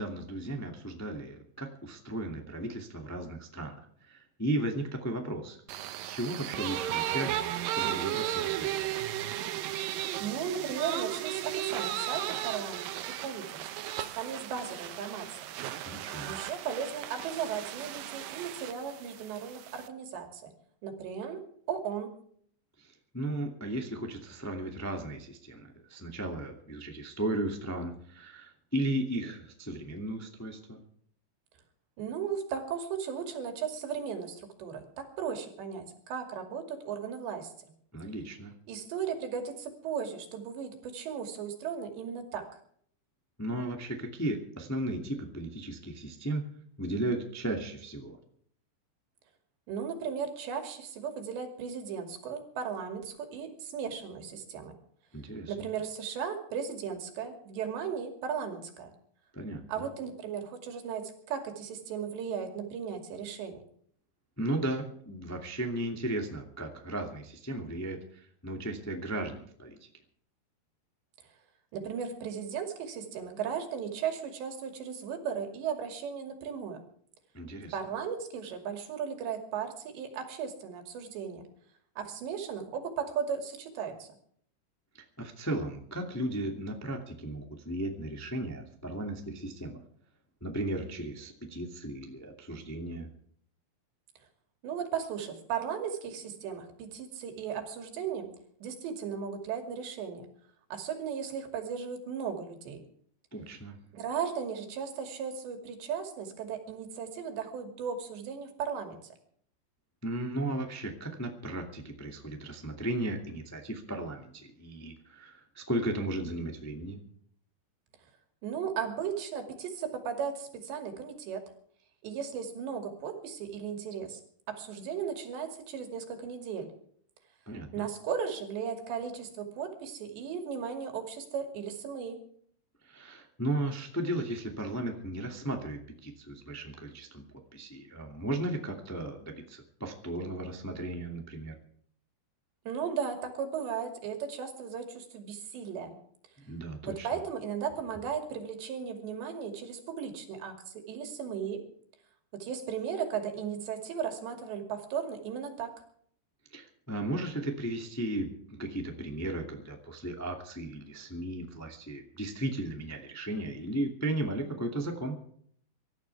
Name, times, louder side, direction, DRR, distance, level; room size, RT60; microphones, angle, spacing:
voice 1, 0.0-5.6 6.0-8.9 15.8-16.3 22.8-30.8 37.9-38.5 43.4-46.4 46.8-48.2 55.1-55.5 59.3-59.8 64.4-69.8 77.3-77.8 84.9-89.8 90.4-93.1 103.3-103.7 110.0-117.0 127.4-127.9 132.8-137.2 137.5-141.5 146.5-147.1 156.5-165.2, right 1 dB, 10° left, 2 dB, 0.9 m, -35 dB
sound 1, 5.7-19.9, right 13 dB, 75° right, 2.2 m, -35 dB
voice 2, 10.2-12.9 13.2-13.7 14.1-15.5 16.2-20.5 20.8-21.4 21.7-22.1 32.0-37.5 38.7-42.5 49.7-54.7 55.5-58.9 59.7-63.6 71.7-76.8 77.7-81.4 82.0-84.1 94.6-98.3 98.6-100.3 100.7-102.8 103.9-109.1 118.4-121.4 122.0-124.2 124.5-126.7 127.7-132.2 142.7-146.0 146.8-151.6 152.3-155.7, right 7 dB, 90° right, 6 dB, 4.7 m, -36 dB
25.5 x 13.5 x 3.5 m, 0.62 s
omnidirectional pair, 4.9 m